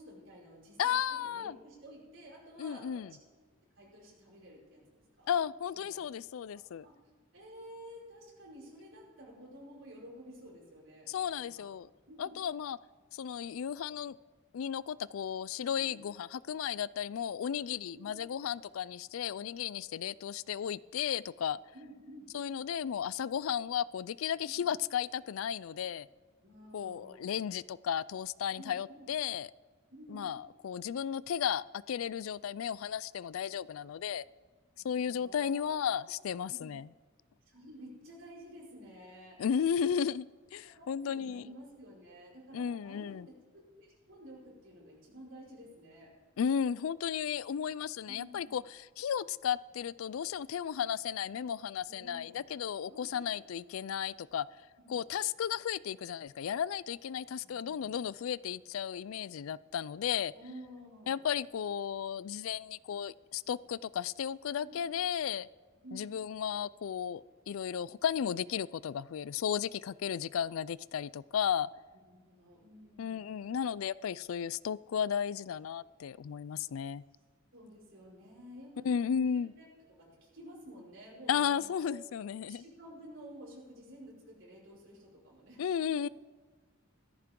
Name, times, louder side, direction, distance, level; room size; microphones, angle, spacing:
voice 1, 0.0-3.0 3.8-5.4 5.9-6.0 6.5-6.9 7.3-11.7 12.1-12.3 15.8-15.9 17.9-18.1 21.7-22.3 24.5-24.7 26.4-27.3 28.6-29.1 29.9-30.3 34.8-36.1 36.5-36.7 37.5-39.4 40.6-46.1 48.0-48.5 51.8-52.4 52.9-53.2 54.8-55.0 57.5-58.0 60.3-61.1 64.6-64.8 65.8-66.2 72.1-73.2 77.5-79.7 80.0-82.0 82.5-86.1, equal, 65° right, 5.4 m, -52 dB
voice 2, 0.8-1.6 2.6-3.1 5.3-6.8 11.1-11.9 12.2-12.8 13.1-14.2 14.5-21.6 22.3-26.1 26.7-29.5 30.1-34.2 34.8-36.9 39.4-40.3 40.5-41.4 42.5-43.3 46.4-54.5 54.9-60.3 61.1-65.5 65.9-71.7 73.0-77.0 78.8-79.5 81.3-82.6 85.6-86.1, left 8 dB, 85° left, 0.4 m, -34 dB
16.5 x 14.0 x 3.8 m
head